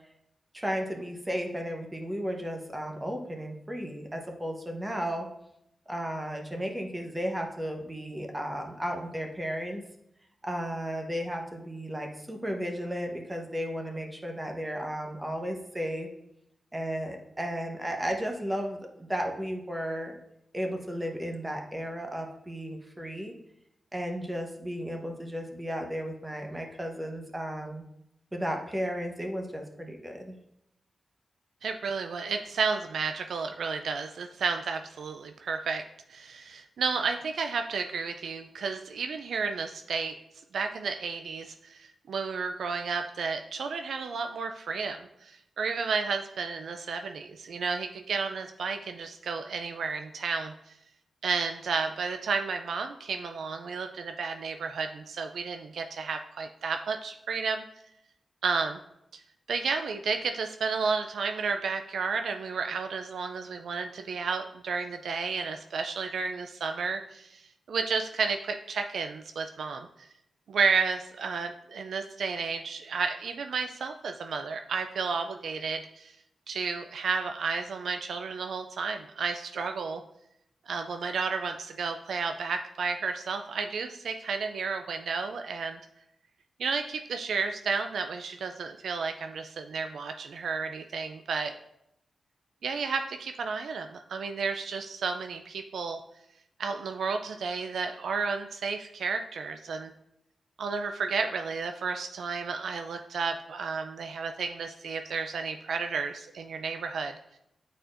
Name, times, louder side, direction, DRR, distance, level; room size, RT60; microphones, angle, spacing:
voice 1, 0.5-5.3 5.9-9.8 10.4-16.1 16.7-20.2 20.5-23.3 23.9-27.8 28.3-30.3, equal, 15° right, 2 dB, 0.9 m, -34 dB
voice 2, 31.6-35.8 36.1-40.1 40.5-50.8 51.2-57.6 58.4-58.8 59.1-59.2 59.5-70.1 70.5-76.2 76.5-80.0 80.7-85.8 86.6-91.6 92.6-96.0 96.6-99.9 100.6-107.1, right 5 dB, 85° right, 6 dB, 0.3 m, -32 dB
9.0 x 4.2 x 2.5 m, 0.79 s
cardioid pair, 85°, 0 cm